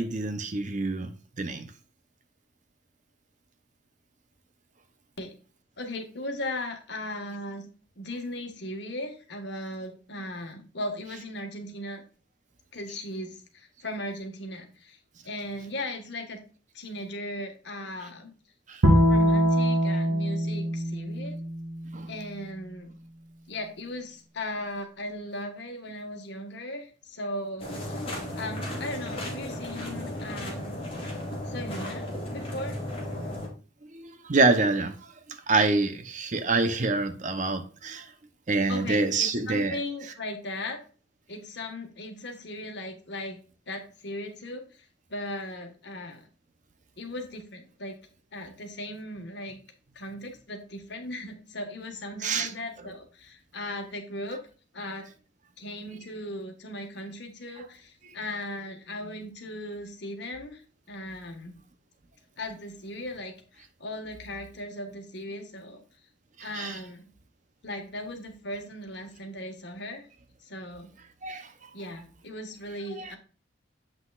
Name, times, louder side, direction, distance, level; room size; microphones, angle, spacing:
voice 1, 0.0-1.7 18.7-18.8 21.9-22.1 33.9-38.1 38.5-39.8 52.2-52.5 66.4-66.8 71.2-71.7 73.0-73.1, right 3 dB, 40° right, 0.7 m, -27 dB
voice 2, 5.8-7.7 8.0-12.0 12.7-15.0 15.2-16.4 16.7-18.3 19.0-21.4 22.1-22.9 23.5-27.8 28.4-30.8 31.4-32.8 38.7-40.8 41.3-43.4 43.7-44.6 45.1-46.3 47.0-48.0 48.3-49.6 49.9-54.4 54.7-55.1 55.6-60.6 60.9-61.6 62.4-65.8 66.4-67.1 67.6-70.1 70.4-70.9 71.7-73.2, left 1 dB, 60° left, 1.6 m, -37 dB
Bowed string instrument, 18.8-22.1, equal, 80° right, 1.4 m, -23 dB
sound 1, 27.6-33.5, left 1 dB, 30° left, 2.7 m, -35 dB
7.6 x 6.0 x 2.4 m
head